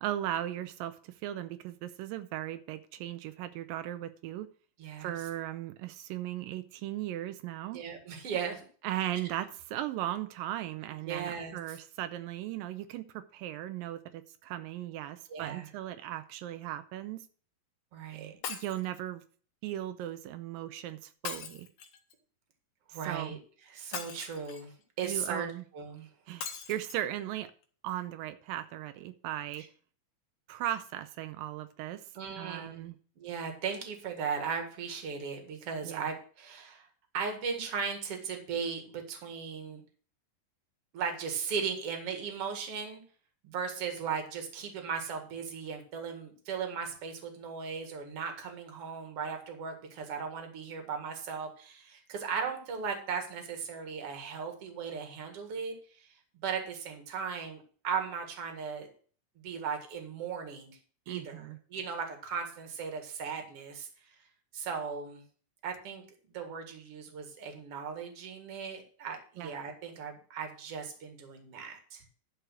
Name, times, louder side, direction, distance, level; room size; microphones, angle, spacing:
voice 1, 0.0-4.5 5.0-7.8 8.8-17.3 18.1-19.2 19.6-21.7 23.0-23.4 25.0-25.6 26.3-26.4 26.7-27.5 27.8-29.7 30.5-32.0 32.4-33.0 35.8-36.1 61.1-61.6 69.4-69.5, right 13 dB, 90° right, 2.4 m, -37 dB
voice 2, 4.8-5.1 7.7-8.6 11.1-11.8 15.3-15.7 17.9-18.4 22.9-23.4 23.7-25.5 25.7-26.1 29.6-29.7 32.1-32.9 33.2-36.9 37.1-39.8 40.9-43.0 43.4-56.1 56.4-58.9 59.4-60.8 61.1-63.9 64.5-65.2 65.6-66.0 66.3-72.0, right 6 dB, 50° right, 2.5 m, -37 dB
Shatter, 18.4-18.9 21.2-22.1 23.9-24.7 26.4-27.0 27.6-27.7 28.0-28.1, left 7 dB, 65° left, 2.4 m, -40 dB
11.5 x 4.8 x 6.2 m
omnidirectional pair, 3.9 m